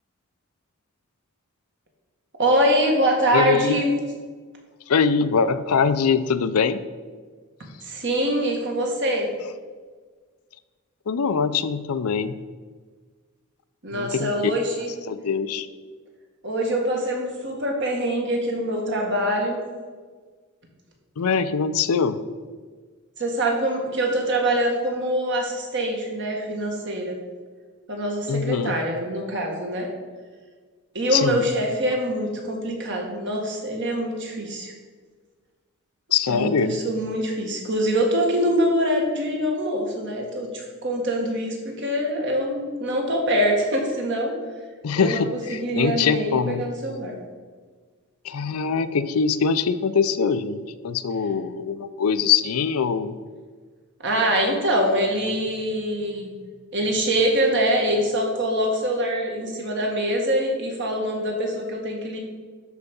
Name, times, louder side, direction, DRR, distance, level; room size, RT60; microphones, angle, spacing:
voice 1, 2.4-3.9 7.8-9.3 13.8-14.9 16.4-19.6 23.2-27.2 27.9-29.9 30.9-34.7 36.3-44.3 45.0-47.2 54.0-56.3 56.7-62.2, equal, 55° right, 1 dB, 1.9 m, -24 dB
voice 2, 3.3-3.8 4.9-6.8 11.1-12.4 13.9-14.5 15.1-15.7 21.2-22.2 28.3-28.8 31.1-31.5 36.1-36.7 44.8-46.6 48.2-53.1, left 6 dB, 85° left, 13 dB, 0.5 m, -23 dB
12.0 x 4.7 x 5.4 m, 1.5 s
head